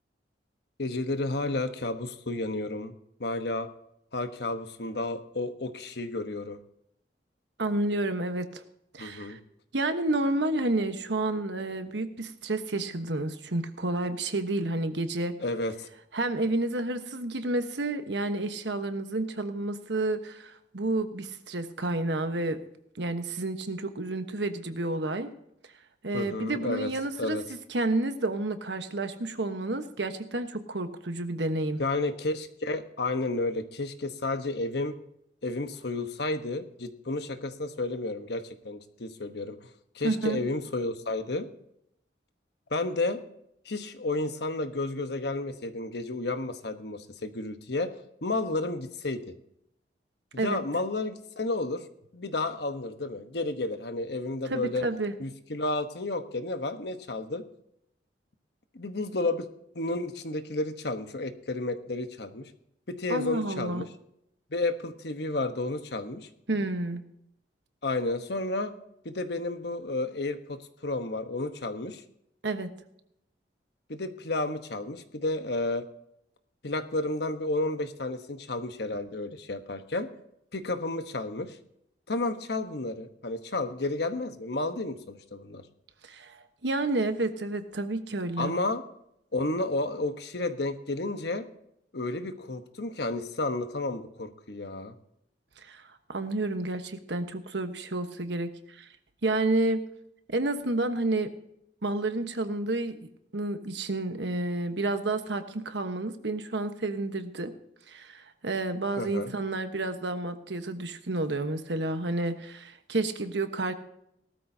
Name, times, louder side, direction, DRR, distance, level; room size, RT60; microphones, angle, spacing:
voice 1, 0.8-2.9 3.2-3.7 4.1-6.6 9.0-9.4 15.4-15.9 26.1-26.9 27.2-27.4 31.8-34.9 35.4-39.7 39.9-41.5 42.7-43.2 43.6-47.9 48.2-49.3 50.3-51.8 52.1-54.8 55.2-57.4 58.7-59.5 59.7-62.5 62.9-63.9 64.5-66.3 67.8-68.7 69.0-72.0 73.9-75.8 76.6-80.1 80.5-81.6 82.1-85.6 88.4-88.8 89.3-91.5 91.9-94.9 109.0-109.3, left 2 dB, 65° left, 8 dB, 1.2 m, -31 dB
voice 2, 7.6-8.6 8.9-9.4 9.7-15.3 16.1-22.6 23.0-25.3 26.0-31.8 40.0-40.4 50.4-50.6 54.5-55.1 63.1-63.8 66.5-67.0 72.4-72.7 86.0-88.5 95.6-98.9 99.2-99.8 100.3-101.3 101.8-107.5 107.9-113.7, right 2 dB, 75° right, 8 dB, 1.2 m, -30 dB
18.5 x 13.0 x 2.8 m, 0.76 s
head